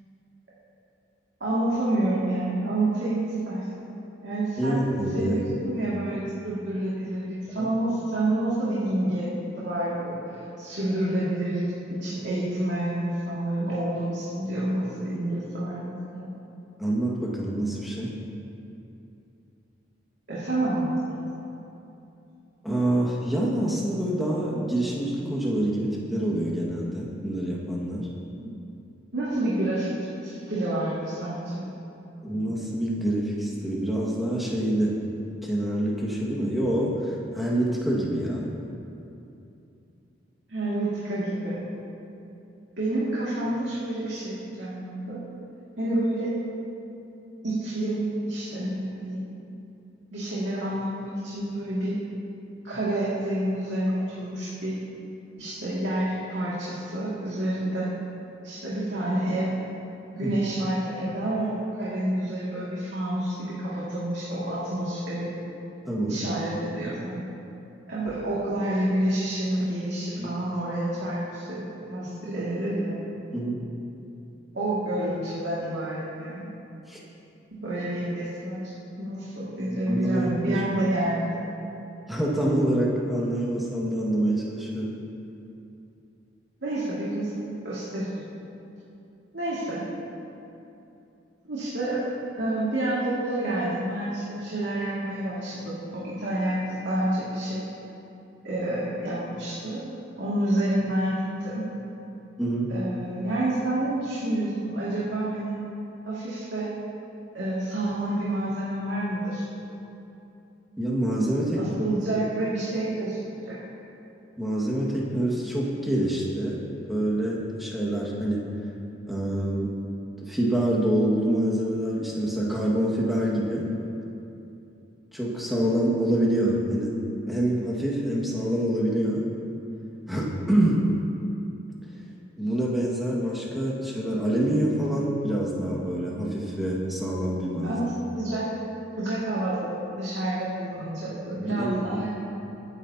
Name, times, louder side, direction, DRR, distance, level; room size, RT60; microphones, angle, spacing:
voice 1, 1.4-3.9 4.2-4.8 5.1-16.3 20.3-21.3 28.3-28.5 29.1-29.9 30.2-31.7 40.5-41.6 42.8-45.2 45.8-46.3 47.4-49.2 50.1-51.9 52.6-54.8 55.4-57.9 58.4-59.5 60.2-65.3 66.1-67.2 67.9-73.0 74.5-76.5 77.5-78.7 79.0-81.4 86.6-88.3 89.3-89.8 91.4-92.1 92.4-97.6 98.4-99.8 100.2-101.6 102.7-105.6 106.0-106.7 107.3-109.4 111.6-113.6 137.6-137.9 138.2-138.4 139.0-142.1, right 1 dB, 70° right, -9 dB, 2.3 m, -28 dB
voice 2, 4.6-5.4 7.5-7.7 16.8-18.1 22.6-28.1 32.2-35.0 35.4-38.5 60.2-60.4 65.8-66.2 70.2-70.3 73.3-73.6 76.9-77.0 79.7-80.6 82.1-84.9 102.4-102.7 110.8-111.8 112.1-112.2 114.4-118.4 119.1-119.7 120.2-123.7 125.1-126.9 127.3-129.2 130.1-130.9 132.4-137.8 141.4-142.0, right 1 dB, ahead, -5 dB, 1.9 m, -26 dB
23.0 x 9.8 x 2.9 m, 2.8 s
head